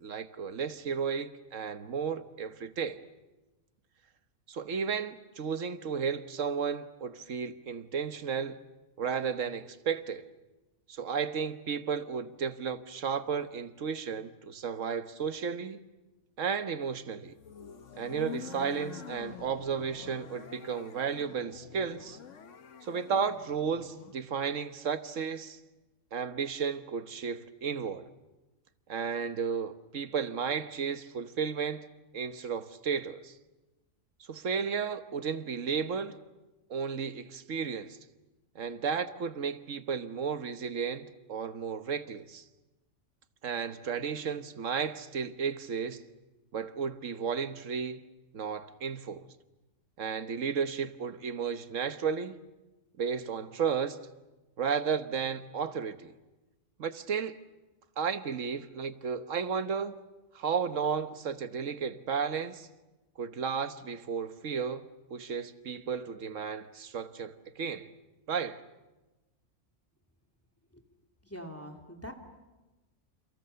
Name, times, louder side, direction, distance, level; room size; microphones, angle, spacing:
voice 1, 0.0-3.0 4.5-8.6 9.0-10.2 10.9-15.8 16.4-17.3 18.0-22.2 22.8-25.6 26.1-28.1 28.9-31.9 32.1-33.4 34.3-36.2 36.7-38.0 38.5-42.4 43.4-46.0 46.5-48.0 48.3-49.3 50.0-52.4 53.0-54.0 54.6-56.1 56.8-57.4 58.0-60.0 60.3-62.7 63.2-64.8 65.1-67.9 68.3-68.6, right 6 dB, 80° right, 1.5 m, -33 dB
sound 1, 17.3-24.2, left 7 dB, 75° left, 1.5 m, -46 dB
voice 2, 71.2-72.1, equal, 10° left, 2.8 m, -43 dB
30.0 x 28.5 x 6.9 m
omnidirectional pair, 1.3 m